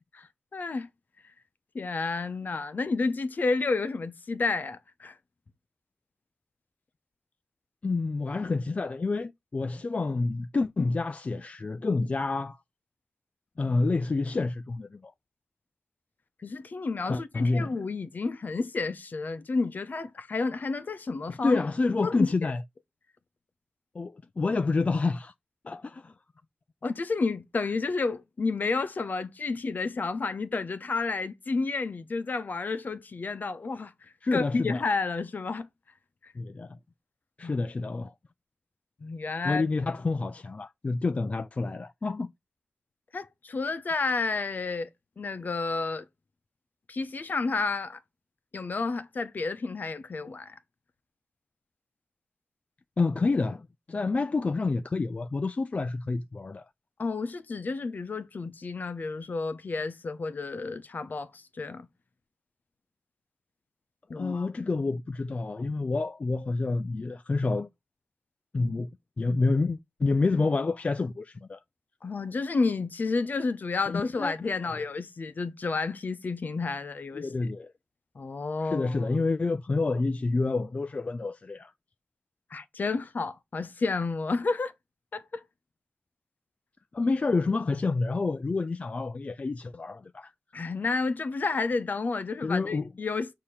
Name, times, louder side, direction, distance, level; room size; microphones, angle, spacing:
voice 1, 0.1-0.9 1.7-5.1 16.4-21.6 22.0-22.5 26.8-33.9 34.3-35.7 36.2-36.3 37.4-37.6 39.0-39.6 43.1-44.9 45.2-46.0 46.9-48.0 48.5-50.5 57.0-61.9 64.1-64.5 72.0-77.3 78.2-78.9 82.5-84.7 85.1-85.4 90.5-93.3, left 3 dB, 60° left, 0.8 m, -31 dB
voice 2, 7.8-12.6 13.6-15.1 17.1-17.7 21.3-22.6 23.9-25.3 25.6-26.1 34.2-34.8 36.4-36.8 37.4-38.1 39.4-42.3 53.0-56.6 64.1-67.7 68.5-68.9 69.2-71.6 73.9-74.4 74.7-74.8 77.1-77.7 78.6-81.7 86.9-90.3 92.4-92.9, left 3 dB, 40° left, 0.4 m, -28 dB
6.7 x 2.8 x 5.6 m
wide cardioid pair, 90°, 4 cm